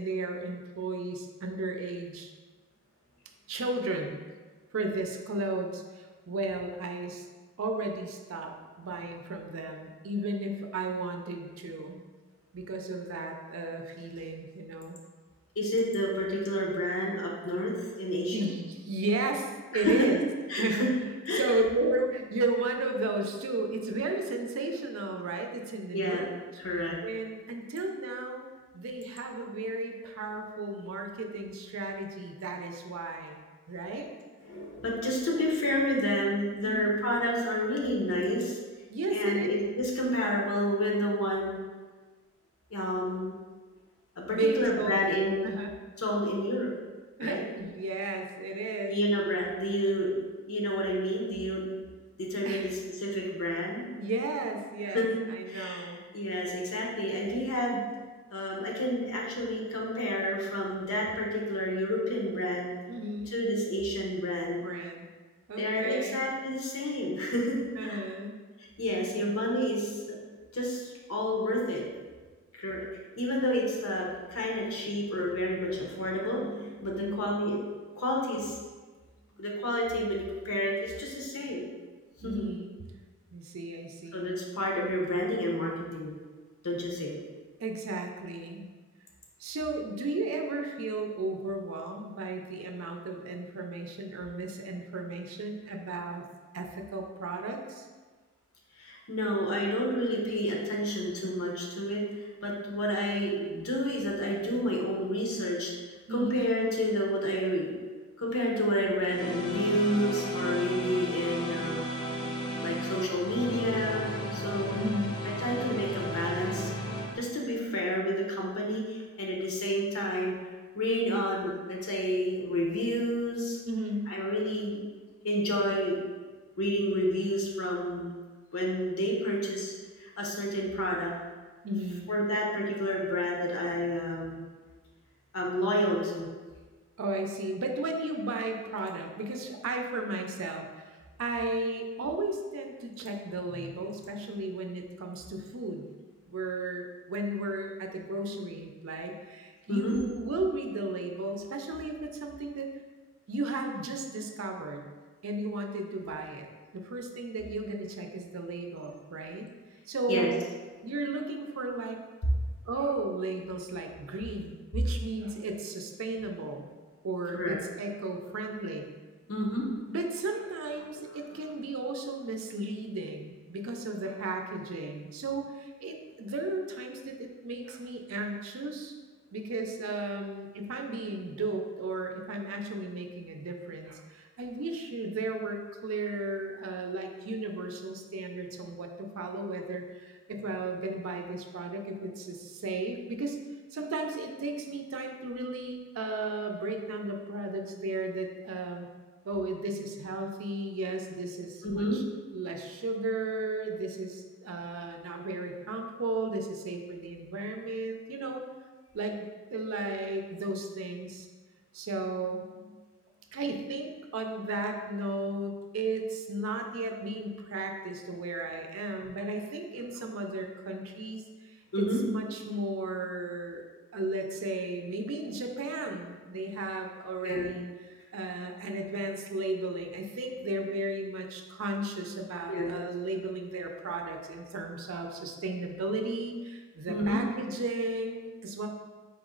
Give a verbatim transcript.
their employees underage children for these clothes. Well, I s- already stopped buying from them, even if I wanted to, because of that uh, feeling, you know. Is it the particular brand up north in Asia? Y- Yes, it is. So you're you're one of those too. It's very sensational, right? It's in the Yeah, news. correct. And until now, they have a very powerful marketing strategy. That is why, right? But just to be fair with them, their products are really nice Yes, it and it is. is comparable with the one um a Being particular sold. brand in Uh-huh. sold in Europe, right? Yes, it Do is. you know brand do you do you know what I mean? Do you determine the specific brand? Yes, yes, I know. Yes, exactly. I do have um I can actually compare from that particular European brand Hmm. to this Asian brand. Brand. They're Okay. exactly the same. Uh-huh. Yes, your money is just all worth it. Cor- Even though it's uh, kind of cheap or very much affordable, but the quality qualities the quality when you compare it is just the same. Hmm. I see, I So see. that's part of your branding and marketing, don't you think? Exactly. So, do you ever feel overwhelmed by the amount of information or misinformation about ethical products? No, I don't really pay attention too much to it, but what I do is that I do my own research Hmm. compared to the what I compared to what I read in news or maybe in uh, like social media. So Hmm. I try to make a balance just to be fair with the company and at the same time read on, let's say, reviews. Hmm. I really enjoy reading reviews from when they purchase a certain product Hmm. for that particular brand that I um, am loyal to. Oh, I see. But when you buy product, because I, for myself, I always tend to check the label, especially when it comes to food. We're when we're at the grocery, like you Mm-hmm. will read the label, especially if it's something that you have just discovered and you wanted to buy it. The first thing that you're gonna check is the label, right? So Yes. you're looking for like, oh, labels like green, which means it's sustainable or it's Correct. eco-friendly. Mm-hmm. But sometimes it can be also misleading because of the packaging. So it there are times that it makes me anxious because um, if I'm being duped or if I'm actually making a difference, I wish you- there were clear, uh, like universal standards on what to follow. Whether if I'm gonna buy this product, if it's uh, safe, because sometimes it takes me time to really uh, break down the products there that. Um, oh it- this is healthy, yes, this is Mm-hmm. much less sugar, this is uh, not very harmful, this is safe for the environment, you know, like like those things. So I think on that note, it's not yet being practiced where I am, but I think in some other countries, it's Mm-hmm. much more, uh, let's say, maybe in Japan, they have Yeah. already uh, an advanced labeling. I think they're very much conscious about Yeah. uh, labeling their products in terms of sustainability, the Mm-hmm. packaging, as well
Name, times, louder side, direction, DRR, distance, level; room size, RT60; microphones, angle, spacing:
voice 1, 0.0-2.3 3.5-4.2 4.7-7.3 7.6-12.0 12.5-15.0 18.3-20.2 20.5-21.0 21.4-26.3 27.0-28.5 28.7-33.4 33.7-34.1 35.3-35.4 36.6-37.0 38.9-39.5 44.3-45.0 45.4-45.7 47.2-49.0 52.4-52.7 54.0-56.0 62.9-63.3 64.5-65.1 65.5-66.2 67.8-68.4 69.1-69.3 76.9-77.2 82.2-82.8 83.3-84.2 87.6-88.7 89.4-96.2 96.5-97.9 106.1-106.5 114.7-115.1 123.7-124.2 131.6-132.1 137.0-145.9 146.3-152.7 153.3-154.9 155.2-156.5 156.7-159.5 159.9-160.4 160.8-162.0 162.7-166.7 167.0-168.9 169.9-178.9 179.3-193.4 193.7-198.9 199.2-202.0 202.3-208.4 208.9-209.2 209.5-211.3 211.7-212.8 213.3-223.6 223.9-227.7 228.1-238.7, right 2 dB, 80° right, 4 dB, 0.5 m, -34 dB
voice 2, 15.6-18.4 19.7-20.2 20.5-20.9 21.3-21.4 25.9-26.3 26.6-27.0 34.4-38.6 39.1-41.6 42.7-43.4 44.2-45.6 46.0-46.7 47.2-47.4 48.9-50.2 50.5-51.7 52.2-53.9 54.9-55.2 55.5-57.8 58.3-62.7 63.3-64.6 65.6-68.0 68.8-70.2 70.5-71.8 72.5-72.9 73.2-77.6 78.0-78.6 79.4-81.7 82.2-82.5 84.1-86.1 86.6-87.2 98.8-105.7 106.1-107.7 108.2-111.8 112.6-114.8 115.2-116.7 117.1-120.3 120.7-123.6 124.1-124.8 125.2-126.0 126.6-128.1 128.5-129.7 130.0-131.1 132.1-134.5 135.3-136.3 143.5-143.7 149.7-149.9 160.1-160.3 167.3-167.6 169.3-169.6 170.9-171.1 201.6-202.0 221.7-222.0 227.2-227.5 232.5-232.7 236.9-237.2, equal, 85° left, -1 dB, 0.9 m, -30 dB
sound 1, 109.1-117.2, equal, 20° left, 0.4 m, -35 dB
4.4 x 3.0 x 3.7 m, 1.4 s
head